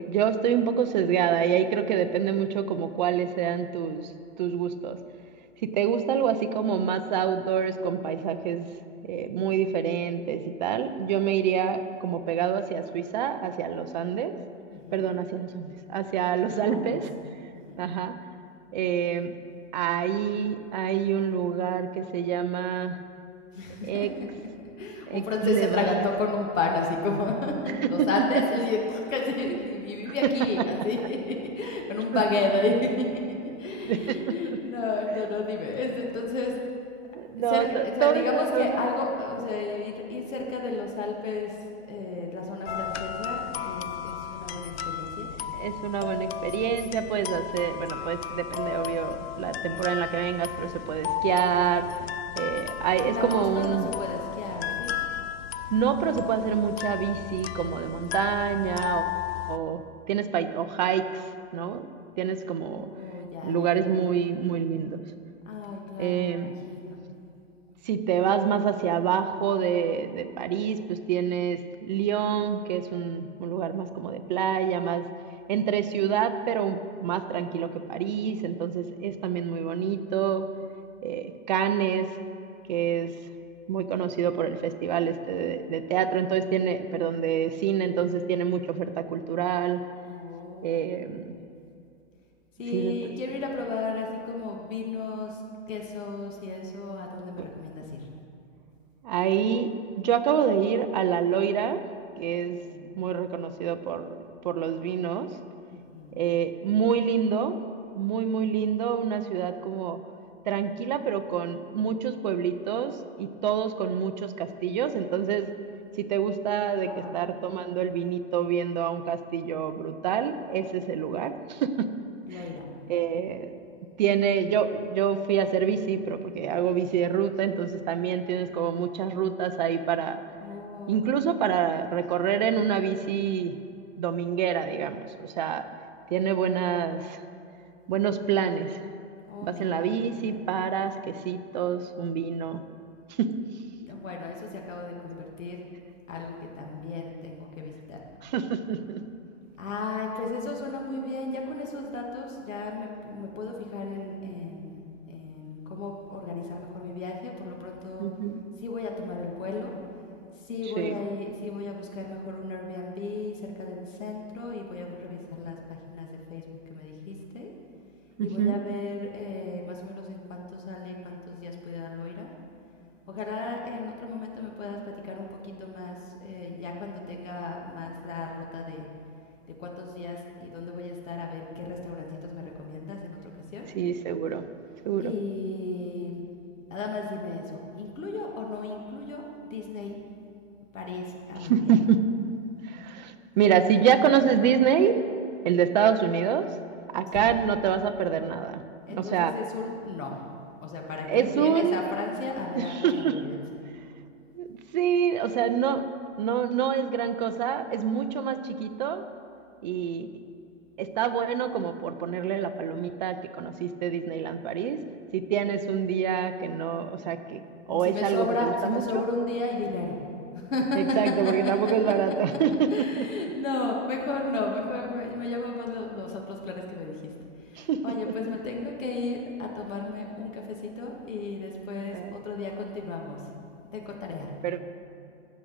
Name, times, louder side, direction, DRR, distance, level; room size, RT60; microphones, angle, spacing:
voice 1, 0.1-4.1 4.4-5.0 5.6-8.7 9.0-14.3 14.9-17.0 17.8-18.1 18.7-19.4 19.7-23.0 23.9-24.1 25.1-26.1 28.0-28.1 30.1-30.2 33.8-34.2 34.5-34.6 37.1-38.8 45.5-51.9 52.4-53.9 55.7-59.0 59.5-59.8 60.1-61.9 62.2-62.9 63.4-65.0 66.0-66.5 67.8-75.1 75.5-80.5 81.0-82.1 82.7-83.1 83.7-89.8 90.6-91.3 92.7-93.1 97.4-97.5 99.0-99.7 100.0-101.8 102.2-104.1 104.4-105.3 106.2-107.6 107.9-110.0 110.5-115.5 116.0-121.7 122.3-122.4 122.9-123.5 124.0-130.2 130.9-133.6 134.0-135.6 136.1-137.2 137.9-138.8 139.4-142.6 143.2-143.3 148.2-149.0 158.0-158.4 160.8-161.0 168.2-168.6 183.7-184.5 184.8-185.1 191.5-192.0 192.6-195.1 195.4-196.5 196.9-198.6 198.9-199.3 201.1-201.8 202.5-203.2 204.4-204.5 204.7-205.8 206.2-209.0 209.6-210.1 210.8-214.8 215.1-217.4 217.7-219.0 220.8-222.7 223.0-223.1 227.6-227.8 231.9-232.2 234.4-234.6, right 8 dB, 35° right, 9 dB, 0.5 m, -27 dB
voice 2, 14.7-15.1 16.7-17.0 17.5-17.8 23.5-24.5 24.8-36.6 37.4-41.6 41.9-45.3 53.0-55.0 62.5-64.0 65.5-67.0 90.1-91.6 92.6-95.4 95.7-98.1 102.4-102.9 105.7-106.2 116.7-117.2 122.2-122.7 130.4-131.1 139.3-140.6 143.8-145.6 146.1-148.0 149.6-154.8 155.1-158.3 158.6-159.8 160.4-167.5 168.2-172.3 173.1-178.9 179.6-183.7 185.0-186.3 186.7-190.0 190.7-191.8 193.4-193.5 197.1-197.3 198.9-200.2 200.6-203.4 217.7-220.0 220.3-227.0 227.4-233.2 233.7-234.3, left 3 dB, 85° left, 0 dB, 1.9 m, -33 dB
sound 1, 42.7-59.6, left 11 dB, 55° left, 0.4 m, -34 dB
15.0 x 5.1 x 6.4 m, 2.6 s
hypercardioid pair, 160°, 38 cm